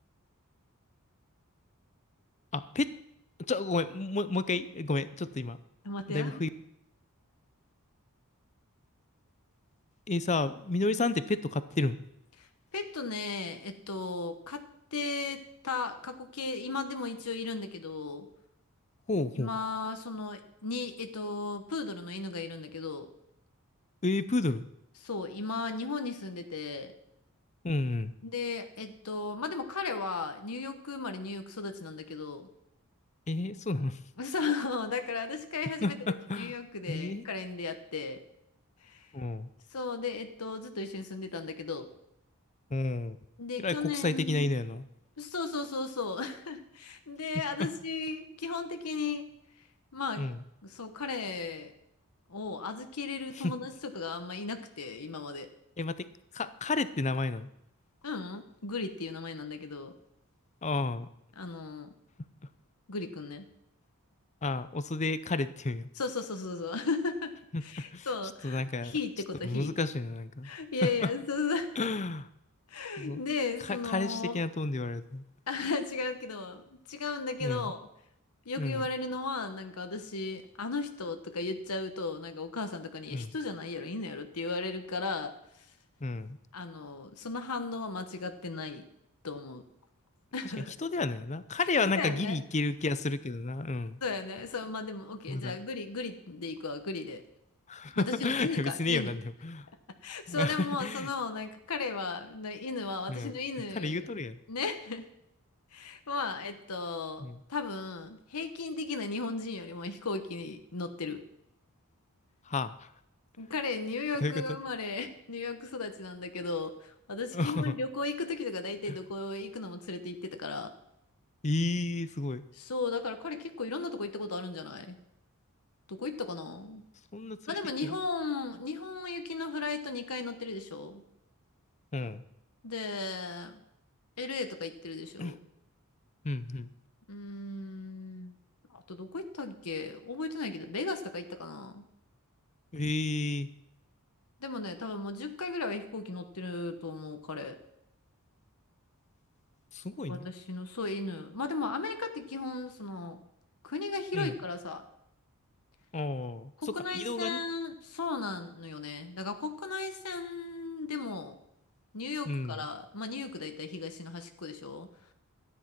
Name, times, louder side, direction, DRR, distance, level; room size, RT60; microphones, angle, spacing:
voice 1, 2.5-2.9 3.5-5.6 6.1-6.5 10.1-12.0 19.1-19.5 24.0-24.6 27.6-28.1 33.3-34.0 35.8-36.5 36.9-37.2 39.1-39.5 42.7-43.2 43.6-44.8 47.6-47.7 50.2-50.4 53.4-53.5 55.8-56.1 56.3-57.5 60.6-61.1 64.4-65.9 67.5-68.1 68.4-69.0 69.4-70.5 70.8-71.1 71.8-72.3 73.0-73.2 73.6-75.2 77.4-77.7 78.6-78.8 83.1-83.3 86.0-86.4 90.6-94.0 95.3-95.6 97.7-99.7 100.3-101.1 103.1-103.4 103.7-104.4 107.2-107.4 112.5-112.9 114.2-114.4 117.3-117.8 118.9-119.0 121.4-122.4 127.1-128.0 131.9-132.2 135.2-135.3 136.2-136.7 142.7-143.5 149.7-150.3 154.1-154.4 155.9-157.4 162.3-162.7, left 3 dB, 30° left, 14 dB, 0.6 m, -31 dB
voice 2, 5.8-6.3 12.4-14.7 14.9-18.3 19.4-23.1 25.0-26.9 28.2-32.5 34.2-36.0 36.3-38.2 38.8-39.1 39.7-41.9 43.4-44.5 45.2-49.3 49.6-49.7 49.9-50.3 50.6-51.7 52.3-55.5 58.0-59.9 61.4-61.9 62.9-63.5 66.0-67.3 67.6-69.7 70.4-71.8 72.7-74.4 75.5-77.9 78.4-85.7 86.5-88.8 89.2-89.6 90.3-90.7 91.9-92.4 94.0-97.2 98.0-99.1 100.0-104.0 104.5-105.1 105.7-111.2 113.4-120.7 122.6-125.0 125.9-126.8 127.5-131.0 132.6-133.6 134.2-135.4 137.1-138.4 138.7-141.8 144.4-147.6 150.1-153.2 153.6-154.8 156.6-161.4 161.9-164.9, left 4 dB, 80° left, 7 dB, 1.1 m, -36 dB
13.0 x 9.9 x 6.0 m, 0.78 s
head